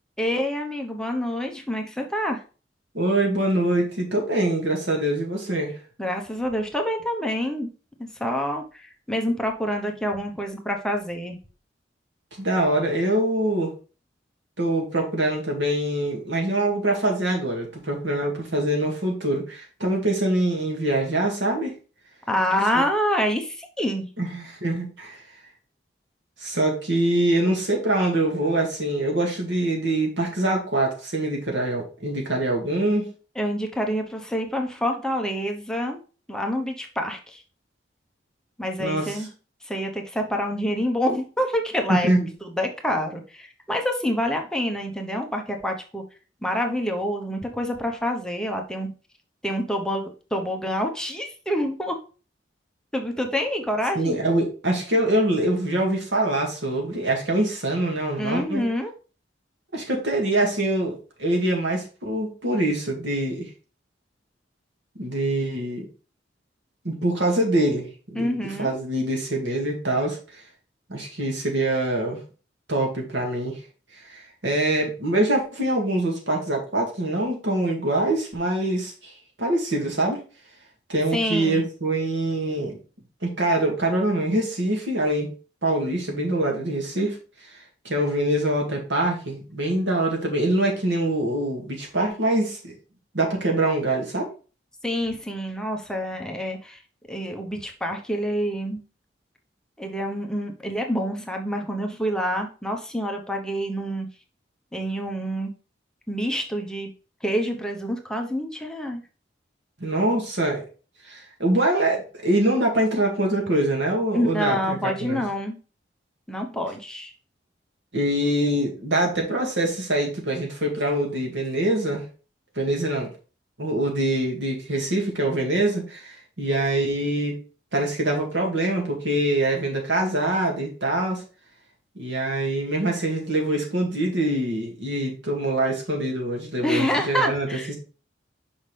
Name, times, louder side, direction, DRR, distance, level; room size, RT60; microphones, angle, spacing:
voice 1, 0.2-2.4 6.0-7.7 8.0-11.4 22.3-24.1 33.4-36.0 36.3-37.4 38.6-39.3 39.6-42.1 42.4-46.0 46.4-48.9 49.4-52.0 52.9-54.2 58.2-58.9 68.2-68.7 81.1-81.6 94.8-96.8 97.1-98.8 99.8-104.1 104.7-105.5 106.1-106.9 107.2-109.0 114.1-115.6 116.3-117.1 136.6-137.7, equal, 5° left, 2 dB, 0.8 m, -27 dB
voice 2, 2.9-5.8 12.4-13.8 14.6-21.8 22.7-22.8 24.2-25.2 26.4-33.1 38.8-39.1 41.9-42.3 54.0-58.6 59.7-63.5 65.0-65.9 66.8-70.2 70.9-72.2 72.7-73.6 74.1-79.1 79.4-80.2 80.9-82.8 83.2-85.3 85.6-87.2 87.8-92.7 93.1-94.3 109.8-110.6 111.1-115.2 117.9-122.0 122.6-123.1 123.6-127.4 127.7-131.2 132.0-137.5, right 1 dB, 90° right, 1 dB, 2.0 m, -24 dB
5.8 x 5.5 x 3.3 m, 0.35 s
head